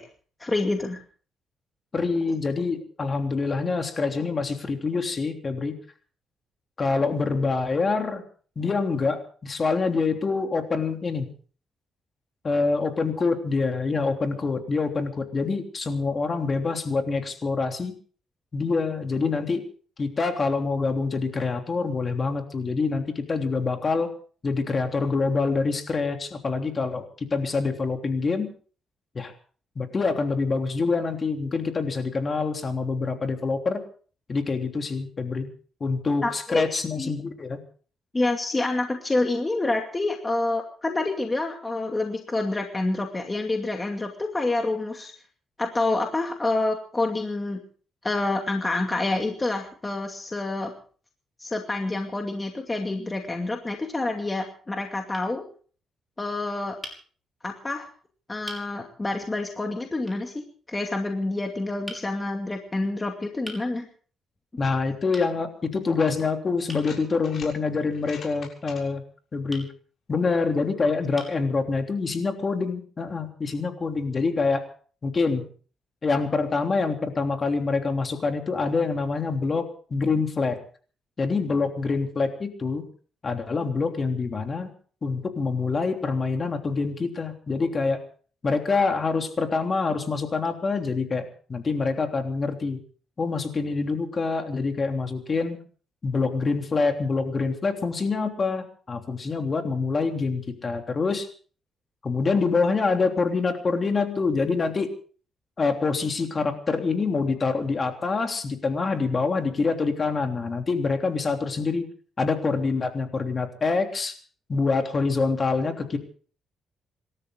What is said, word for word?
free gitu? Free, jadi alhamdulillahnya Scratch ini masih free to use sih, Febri. Kalau berbayar, dia enggak. Soalnya dia itu open ini, uh, open code dia, ya open code, dia open code. Jadi semua orang bebas buat ngeksplorasi dia. Jadi nanti kita kalau mau gabung jadi kreator, boleh banget tuh. Jadi nanti kita juga bakal jadi kreator global dari Scratch. Apalagi kalau kita bisa developing game, ya berarti akan lebih bagus juga nanti. Mungkin kita bisa dikenal sama beberapa developer. Jadi kayak gitu sih, Febri. Untuk Tapi, Scratch sendiri ya. Ya, si anak kecil ini berarti, uh, kan tadi dibilang uh, lebih ke drag and drop ya. Yang di drag and drop tuh kayak rumus atau apa uh, coding angka-angka uh, ya itulah uh, se sepanjang codingnya itu kayak di drag and drop. Nah itu cara dia mereka tahu uh, apa baris-baris uh, codingnya tuh gimana sih? Kayak sampai dia tinggal bisa nge-drag and drop itu gimana? Nah itu yang itu tugasnya aku sebagai tutor buat ngajarin mereka, uh, Febri. Bener, jadi kayak drag and dropnya itu isinya coding, uh, uh, isinya coding. Jadi kayak mungkin yang pertama yang pertama kali mereka masukkan itu ada yang namanya blok green flag. Jadi blok green flag itu adalah blok yang dimana untuk memulai permainan atau game kita. Jadi kayak mereka harus pertama harus masukkan apa, jadi kayak nanti mereka akan ngerti, oh masukin ini dulu Kak, jadi kayak masukin blok green flag. Blok green flag fungsinya apa? Nah, fungsinya buat memulai game kita. Terus kemudian di bawahnya ada koordinat-koordinat tuh, jadi nanti uh, posisi karakter ini mau ditaruh di atas, di tengah, di bawah, di kiri atau di kanan. Nah nanti mereka bisa atur sendiri, ada koordinatnya, koordinat X, buat horizontalnya ke kiri,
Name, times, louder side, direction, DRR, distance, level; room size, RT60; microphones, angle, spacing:
voice 1, 0.4-1.0 36.2-37.1 38.1-45.1 45.6-47.6 48.0-50.7 51.4-55.4 56.2-56.8 57.4-57.9 58.3-60.3 60.7-63.9, left 2 dB, 20° left, 3 dB, 2.4 m, -27 dB
voice 2, 1.9-5.7 6.8-8.2 8.5-11.3 12.4-17.9 18.5-19.6 20.0-24.1 24.4-28.5 29.1-29.3 29.7-33.8 34.3-35.5 35.8-37.6 64.6-69.0 69.3-69.7 70.1-74.6 75.0-75.5 76.0-80.6 81.2-82.9 83.2-84.7 85.0-88.0 88.4-92.8 93.2-95.6 96.0-101.3 102.0-104.9 105.6-111.9 112.2-114.2 114.5-116.0, left 4 dB, 35° left, 5 dB, 3.2 m, -26 dB
sound 1, 55.1-55.3 56.8-57.0 57.9-58.0 58.4-58.7 60.1-60.3 61.9-62.1 63.4-63.7 65.1-65.3 66.7-66.9 69.5-69.7 70.5-70.6 71.1-71.4, equal, ahead, 5.8 m, -41 dB
sound 2, 65.8-65.9 66.6-67.5 67.9-68.8, left 6 dB, 55° left, 6.6 m, -43 dB
27.0 x 13.5 x 3.9 m, 0.43 s
cardioid pair, 90°, 0 cm